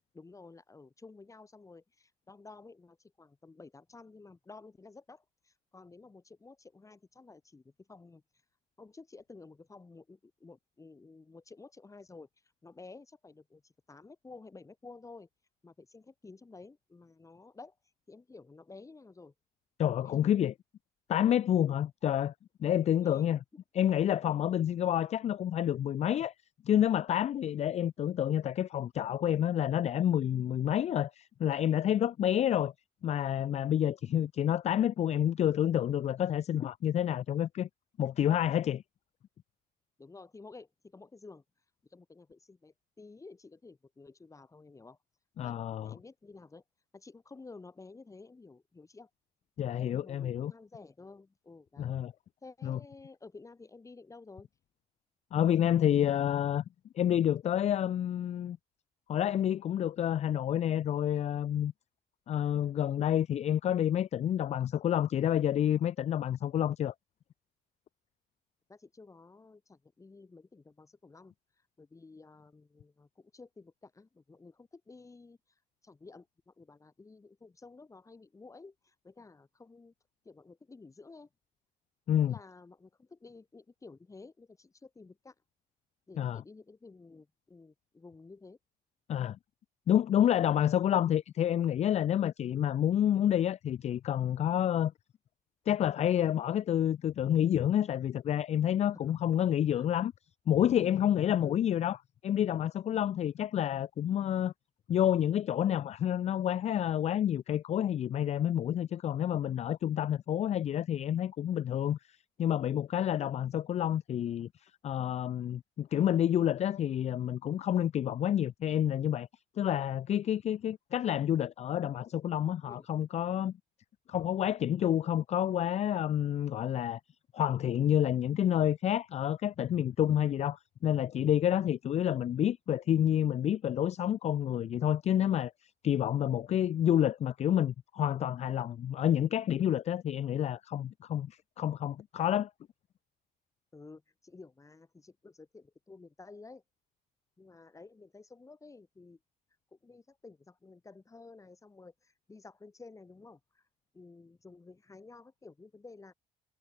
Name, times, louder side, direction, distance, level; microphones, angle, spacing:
voice 1, 0.1-8.2 8.8-12.3 12.6-15.3 15.6-17.8 18.1-19.3 20.0-20.4 23.0-23.3 40.0-41.4 41.9-45.0 45.4-46.6 46.9-49.1 49.7-51.9 52.4-54.5 68.7-71.3 71.8-75.4 75.8-79.9 80.2-81.3 82.2-85.3 86.1-88.6 90.8-91.0 98.9-99.0 99.7-99.9 101.4-101.6 122.7-122.9 143.7-146.6 147.4-149.2 149.7-153.6 153.9-156.1, left 3 dB, 20° left, 2.0 m, -52 dB
voice 2, 19.8-20.5 21.1-22.3 22.6-23.4 23.8-26.3 26.7-32.7 33.0-37.7 38.0-38.8 45.4-45.9 49.6-50.5 51.8-52.1 52.6-52.8 55.3-56.6 57.0-58.6 59.1-61.7 62.3-66.9 82.1-82.3 86.2-86.4 89.1-89.4 89.9-94.9 95.7-100.1 100.5-102.0 102.2-104.5 104.9-119.3 119.6-123.5 124.1-127.0 127.3-135.5 135.8-142.5, left 10 dB, 40° left, 0.4 m, -29 dB
cardioid pair, 110°, 17 cm